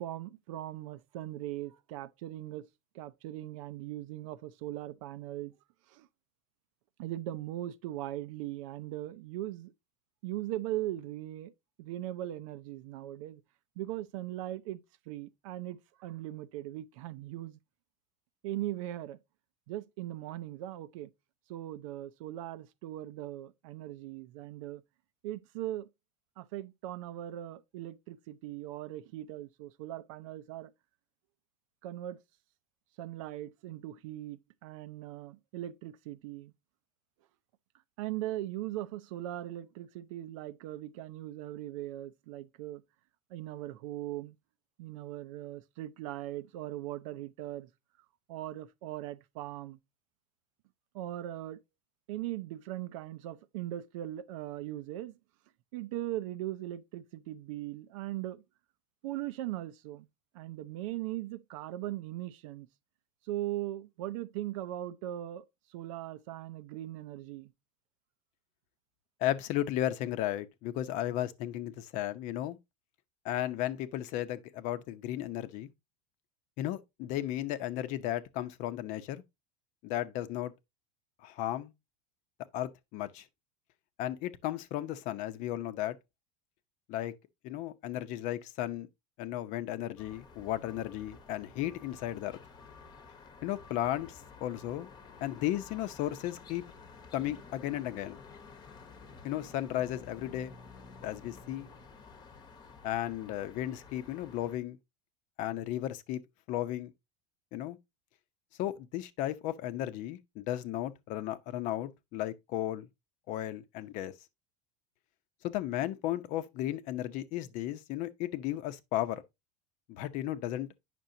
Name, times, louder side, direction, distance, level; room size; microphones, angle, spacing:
voice 1, 0.0-2.7 2.9-5.5 5.9-6.1 7.0-9.7 10.2-11.5 11.8-13.4 13.8-14.8 15.1-17.6 18.4-19.2 19.7-21.1 21.5-24.8 25.2-25.9 26.4-30.7 31.8-32.2 33.0-36.5 38.0-42.8 43.3-44.4 44.8-47.7 48.3-49.8 50.9-51.6 52.1-55.1 55.7-58.4 59.0-60.1 60.3-62.7 63.3-67.5, right 14 dB, 75° right, 0.7 m, -39 dB
voice 2, 69.2-72.6 73.2-75.7 76.6-79.2 79.8-80.5 81.2-81.7 82.5-83.2 84.0-86.0 86.9-87.1 87.4-88.9 89.2-92.4 93.4-94.9 95.2-96.6 97.1-98.2 99.2-100.5 101.0-101.7 102.8-104.8 105.4-106.2 106.5-106.9 107.5-107.8 108.6-112.9 113.3-114.1 115.4-119.2 119.9-120.7, left 13 dB, 50° left, 0.8 m, -34 dB
sound 1, 90.0-104.6, left 4 dB, 25° left, 1.1 m, -52 dB
9.1 x 6.1 x 2.7 m
supercardioid pair, 150°, 17 cm